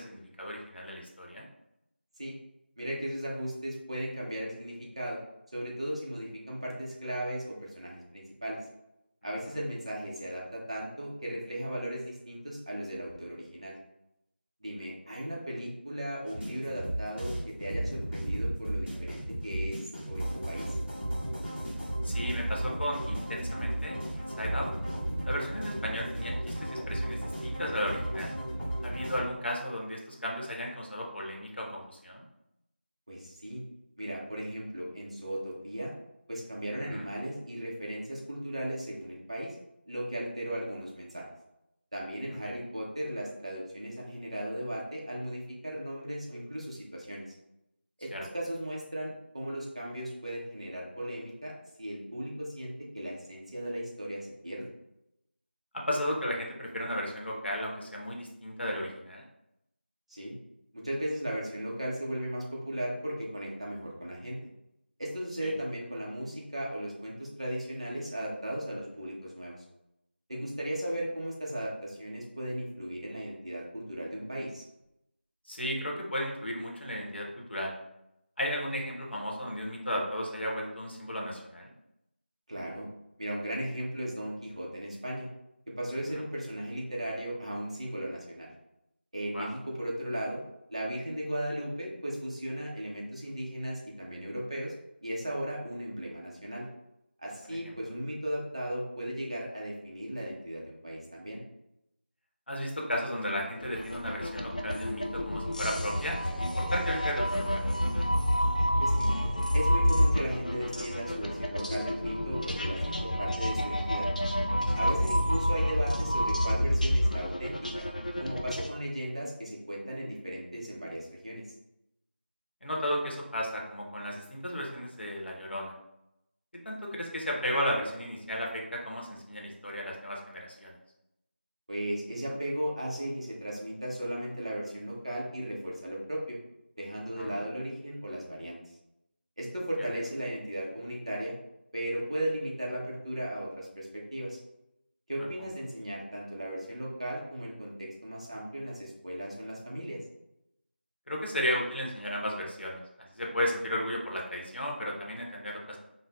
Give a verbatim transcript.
significado original de la historia? Sí, mira que esos ajustes pueden cambiar el significado, sobre todo si modifican partes claves o personajes principales. A veces el mensaje se adapta tanto que refleja valores distintos a los del autor original. Dime, ¿hay una película o un libro adaptado que te haya sorprendido por lo diferente que es o en tu país? Sí, me pasó con Intensamente, Inside Out. La versión en español tenía chistes y expresiones distintas a la original. ¿Ha habido algún caso donde estos cambios hayan causado polémica o confusión? Pues sí, mira, por ejemplo, en Zootopía, pues cambiaron animales y referencias culturales según el país, lo que alteró algunos mensajes. También en Harry Ok. Potter las traducciones han generado debate al modificar nombres o incluso situaciones. Estos Cierto. casos muestran cómo los cambios pueden generar polémica si el público siente que la esencia de la historia se pierde. ¿Ha pasado que la gente prefiere una versión local aunque sea muy distinta del original? Sí, muchas veces la versión local se vuelve más popular porque conecta mejor con la gente. Esto sucede Sí. también con la música o los cuentos tradicionales adaptados a los públicos nuevos. ¿Te gustaría saber cómo estas adaptaciones pueden influir en la identidad cultural de un país? Sí, creo que puede influir mucho en la identidad cultural. ¿Hay algún ejemplo famoso donde un mito adaptado se haya vuelto un símbolo nacional? Claro, mira, un gran ejemplo es Don Quijote en España, que pasó de ser un personaje literario a un símbolo nacional. En Wow, México, por otro lado, la Virgen de Guadalupe pues fusiona elementos indígenas y también europeos y es ahora un emblema nacional. buen Así, pues ejemplo. un mito adaptado puede llegar a definir la identidad de un país también. ¿Has visto casos donde la gente defiende una versión local de un mito como si fuera propia, sin importar que venga de otro lugar? Pues sí, es muy común que la gente defienda su versión local del mito porque la siente parte de su identidad. A veces incluso hay debates sobre cuál versión es la auténtica, como pasa con leyendas que se cuentan en diferentes en varias regiones. He notado que eso pasa como con las distintas versiones de La Llorona. ¿Qué tanto crees que ese apego a la versión inicial afecta cómo se enseña la historia a las nuevas generaciones? Pues ese apego hace que se transmita solamente la versión local y refuerza lo propio, dejando de lado Ujú, el origen o las variantes. Esto entiendo. fortalece la identidad comunitaria, pero puede limitar la apertura a otras perspectivas. ¿Qué Buen opinas de punto. enseñar tanto la versión local como el contexto más amplio en las escuelas o en las familias? Creo que sería útil enseñar ambas versiones. Así se puede sentir orgullo por la tradición, pero también entender otras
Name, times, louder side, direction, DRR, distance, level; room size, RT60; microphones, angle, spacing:
voice 1, 0.0-1.5 22.0-24.7 25.3-28.3 28.8-32.2 36.8-37.1 42.3-42.6 48.1-48.3 55.9-59.2 65.4-65.5 75.5-77.7 78.4-81.7 86.1-86.3 89.3-89.5 97.4-97.7 102.5-107.6 122.6-125.7 126.6-130.7 137.2-137.4 139.8-139.9 145.2-145.3 151.1-152.8 153.1-155.8, equal, 65° left, -1 dB, 0.9 m, -34 dB
voice 2, 2.8-5.2 5.5-8.6 9.2-13.7 14.6-20.8 33.1-33.6 34.0-35.9 36.3-39.6 39.9-41.2 41.9-47.3 48.0-51.5 51.8-54.7 60.1-60.4 60.7-64.4 65.0-69.6 70.3-74.6 82.5-82.9 83.2-85.3 85.7-88.5 89.1-90.4 90.7-94.7 95.0-96.7 97.2-101.4 108.8-109.1 109.5-114.1 114.7-117.8 118.2-121.5 131.7-136.4 136.8-138.6 139.4-141.3 141.7-144.4 145.1-150.0, equal, 30° right, -4 dB, 0.6 m, -36 dB
sound 1, 16.2-29.2, right 1 dB, 5° right, 1.4 m, -34 dB
sound 2, 103.6-118.7, equal, 40° left, 0.4 m, -29 dB
5.1 x 2.0 x 2.3 m, 0.84 s
figure-of-eight pair, 175°, 6 cm